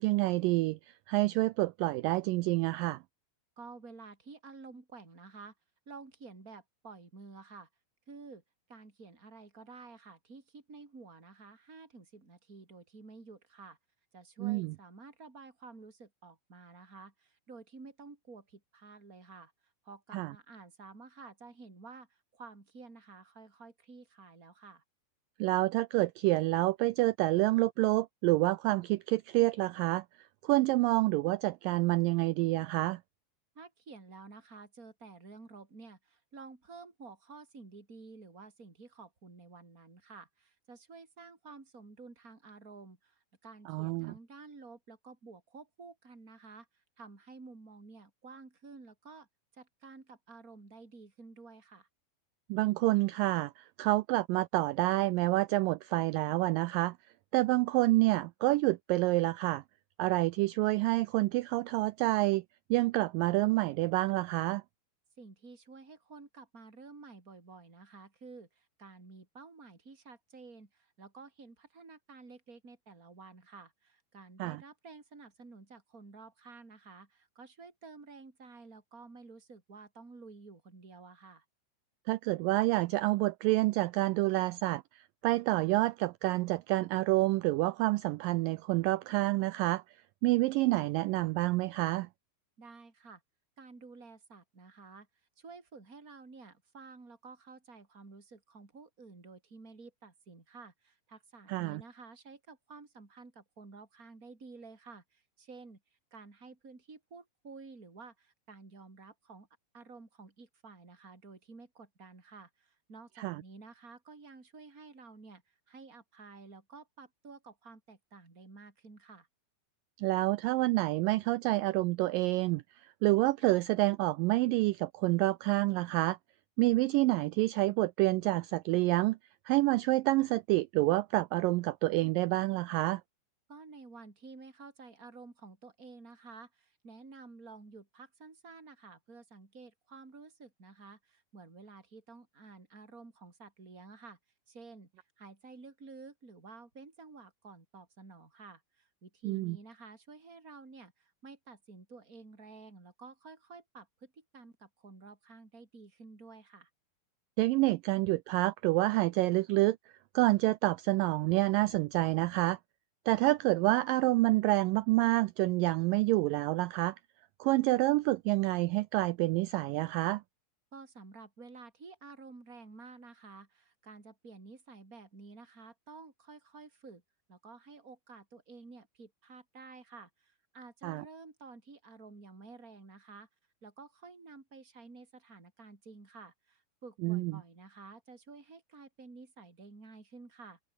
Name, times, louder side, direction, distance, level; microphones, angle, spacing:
voice 1, 0.0-3.0 14.4-14.8 20.1-20.3 25.4-30.1 30.4-33.0 43.7-44.1 52.5-57.0 57.3-59.6 60.0-62.4 62.7-64.6 74.4-74.6 82.1-90.0 90.2-92.1 101.5-101.8 113.2-113.4 120.0-126.2 126.6-129.2 129.5-133.0 149.2-149.6 157.4-159.8 160.2-162.6 163.1-167.0 167.4-170.2 180.8-181.0 187.0-187.3, right 20 dB, 90° right, 1.9 m, -28 dB
voice 2, 3.6-5.5 5.9-7.7 8.1-8.4 8.7-13.8 14.1-19.5 19.8-24.8 33.5-49.3 49.5-51.9 65.2-81.4 92.6-93.2 93.6-95.1 95.4-105.8 106.1-109.5 109.7-119.3 133.5-144.2 144.5-144.9 145.2-156.7 170.7-177.0 177.3-183.3 183.6-190.6, right 4 dB, 20° right, 4.6 m, -52 dB
omnidirectional pair, 4.5 m